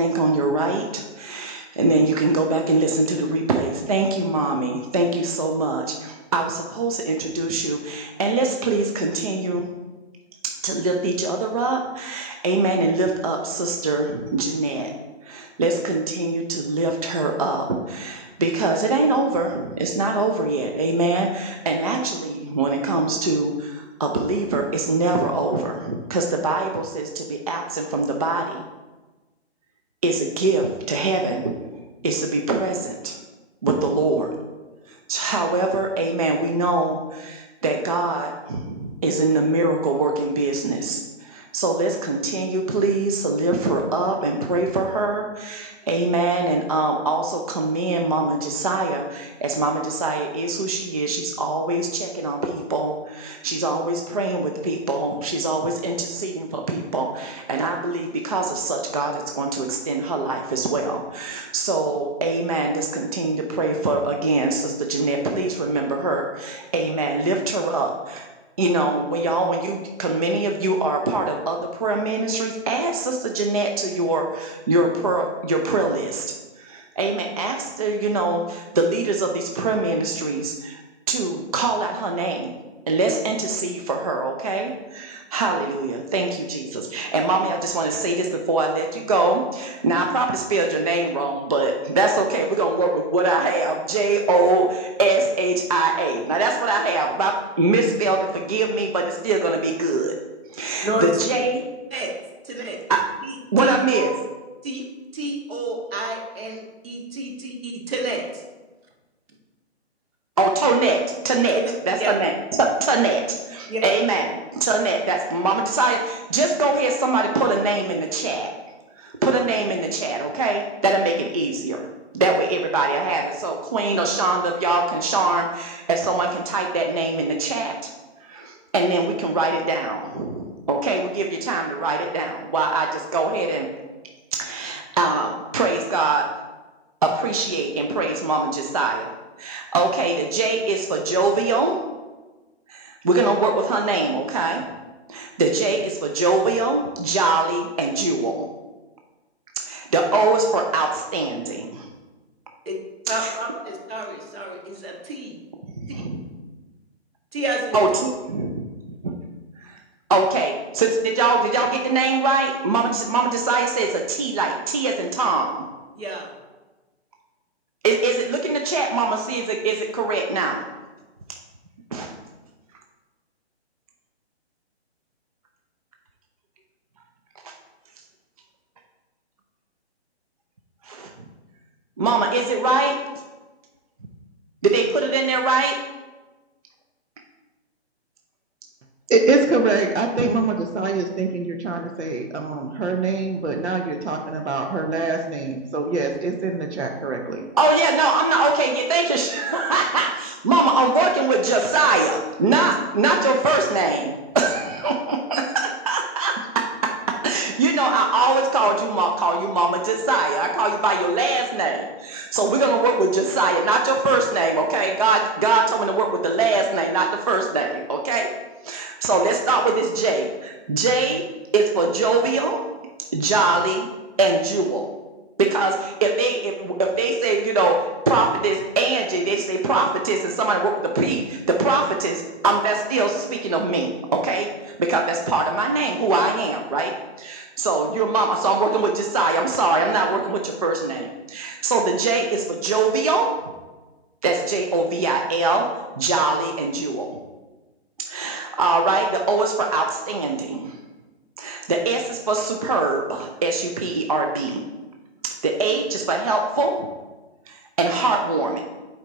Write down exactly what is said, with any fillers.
on your right, and then you can go back and listen to the replays. Thank you, Mommy. Thank you so much. I was supposed to introduce you, and let's please continue to lift each other up. Amen. And lift up Sister Jeanette. Let's continue to lift her up, because it ain't over. It's not over yet. Amen. And actually, when it comes to a believer, it's never over, because the Bible says to be absent from the body is a gift to heaven. It's to be present with the Lord. However, amen, we know that God is in the miracle working business. So let's continue, please, to lift her up and pray for her. Amen. And um, also commend Mama Josiah, as Mama Josiah is who she is. She's always checking on people. She's always praying with people. She's always interceding for people. And I believe because of such, God is going to extend her life as well. So, amen. Let's continue to pray for, again, Sister Jeanette. Please remember her. Amen. Lift her up. You know, when y'all, when you, because many of you are a part of other prayer ministries, add Sister Jeanette to your your prayer your prayer list. Amen. Ask the, you know, the leaders of these prayer ministries to call out her name, and let's intercede for her. Okay. Hallelujah. Thank you, Jesus. And Mommy, I just want to say this before I let you go. Now, I probably spelled your name wrong, but that's okay. We're going to work with what I have. J O S H I A. Now, that's what I have. If I misspelled it, forgive me, but it's still going to be good. No, the J. To the next. I, what I missed? T T O I N E T T E. Tonette. Oh, Tonette. Tonette. That's her name. Tonette. Yeah. Amen. Tonette, that's Mama Josiah. Just go ahead, somebody put a name in the chat. Put a name in the chat, okay? That'll make it easier. That way everybody will have it. So Queen or Shonda, if y'all can, Sharn, if someone can type that name in the chat, and then we can write it down. Okay, we'll give you time to write it down while I just go ahead and uh, praise God, appreciate and praise Mama Josiah. Okay, the J is for jovial. We're going to work with her name, okay? The J is for jovial, jolly, and jewel. The O is for outstanding. It, uh, uh, sorry, sorry, it's a T. T. T as in oh, T. Okay, so did y'all did y'all get the name right? Mama, Mama Josiah says a T, like T as in Tom. Yeah. Is, is it, look in the chat, Mama, see is it, is it correct now? Mama, is it right? Did they put it in there right? It is correct. I think Mama Josiah is thinking you're trying to say um, her name, but now you're talking about her last name. So yes, it's in the chat correctly. Oh yeah, no, I'm not. Okay, yeah, thank you. Mama, I'm working with Josiah, not, not your first name. You know, I always called you, Mom, call you Mama Josiah. I call you by your last name. So we're going to work with Josiah, not your first name, okay? God, God told me to work with the last name, not the first name, okay? So let's start with this J. J is for jovial, jolly, and jewel. Because if they if, if they say, you know, prophetess Angie, they say prophetess, and somebody work with the P, the prophetess, um, that's still speaking of me, okay? Because that's part of my name, who I am, right? So you're Mama, so I'm working with Josiah. I'm sorry, I'm not working with your first name. So the J is for jovial. That's J O V I L, jolly, and jewel. All right, the O is for outstanding. The S is for superb, S U P E R B. The H is for helpful and heartwarming.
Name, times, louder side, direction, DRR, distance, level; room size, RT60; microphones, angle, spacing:
voice 1, 0.0-9.7 10.6-14.9 15.2-28.6 30.0-31.5 32.0-33.2 33.6-34.3 34.9-68.3 68.6-76.2 76.6-80.8 81.1-82.5 82.9-100.1 100.5-101.6 102.9-103.0 103.5-104.1 110.4-111.6 111.9-118.5 119.0-121.9 122.1-127.9 128.2-133.7 134.3-136.3 137.0-139.1 139.4-141.8 142.7-144.6 145.1-148.5 149.6-151.9 153.2-153.3 155.8-156.2 157.7-158.7 159.0-159.1 159.6-159.8 160.1-165.7 167.8-170.6 171.9-172.1 177.4-177.5 180.8-181.1 182.0-182.9 184.6-185.7 197.5-218.3 218.6-221.2 221.5-222.6 223.1-223.9 224.2-224.8 225.4-236.9 237.2-243.3 244.2-245.7 246.0-247.1 248.0-250.8 251.4-254.6 255.2-256.9 257.5-258.6, right 3 dB, 35° right, 3 dB, 0.5 m, -22 dB
voice 2, 100.8-101.4 101.9-102.1 102.4-102.8 103.2-104.2 104.6-104.8 105.1-108.4 111.5-111.6 112.0-112.1 113.7-113.8 152.6-152.7 153.1-155.4 157.3-158.0 165.9-166.3, right 1 dB, 60° right, 1 dB, 1.8 m, -29 dB
voice 3, 189.1-197.5, right 3 dB, 80° right, 4 dB, 1.0 m, -23 dB
7.7 x 4.6 x 3.9 m, 1.2 s
hypercardioid pair, 160°, 33 cm